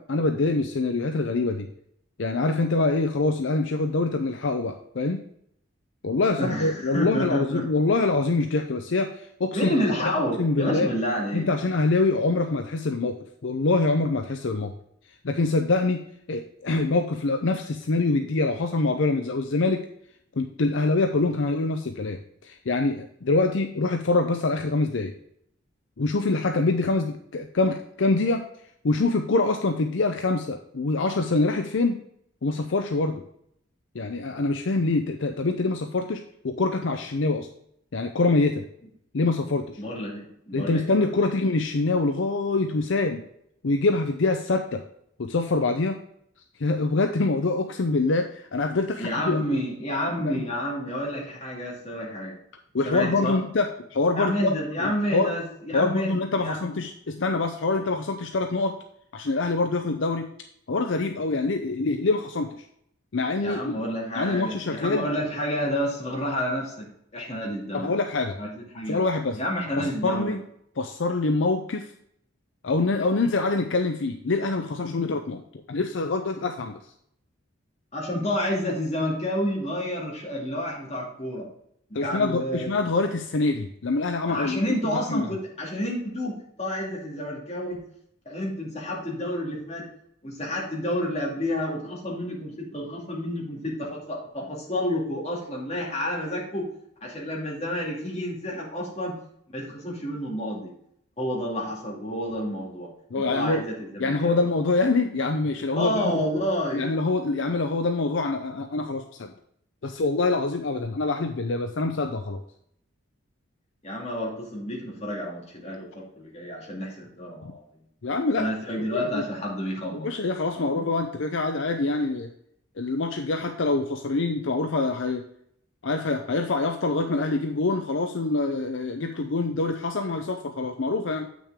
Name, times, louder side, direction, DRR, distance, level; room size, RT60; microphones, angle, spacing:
voice 1, 0.0-1.7 2.2-5.3 6.0-9.1 9.4-9.7 10.4-10.9 11.3-13.2 13.4-14.7 15.2-19.8 20.4-25.1 26.0-28.4 28.8-32.0 32.4-33.2 33.9-37.5 37.9-38.6 39.1-39.8 40.5-43.2 43.6-44.8 45.2-46.0 46.6-49.6 50.2-50.4 52.7-54.5 54.8-55.3 55.7-58.7 59.1-60.2 60.7-62.6 63.1-63.8 64.1-65.1 67.7-68.4 68.9-69.4 69.8-70.4 70.8-71.9 72.6-75.4 75.7-76.8 81.9-85.3 103.1-103.6 104.0-106.2 106.7-109.3 109.8-112.4 118.0-118.5 118.9-119.2 120.0-122.3 122.8-125.2 125.8-131.3, left 3 dB, 65° left, 5 dB, 0.6 m, -25 dB
voice 2, 6.4-7.6 9.5-11.5 39.8-41.3 49.0-52.4 52.8-53.4 54.1-56.8 63.4-66.9 67.1-68.0 68.4-69.0 69.3-70.4 77.9-81.5 82.0-82.8 84.3-86.3 86.6-87.8 88.3-89.8 90.2-96.7 97.0-99.1 99.5-100.7 101.2-102.9 103.1-104.4 105.7-106.9 113.8-117.6 118.4-120.1 120.5-120.8, equal, 30° left, -3 dB, 2.3 m, -29 dB
8.3 x 6.1 x 3.6 m, 0.71 s
head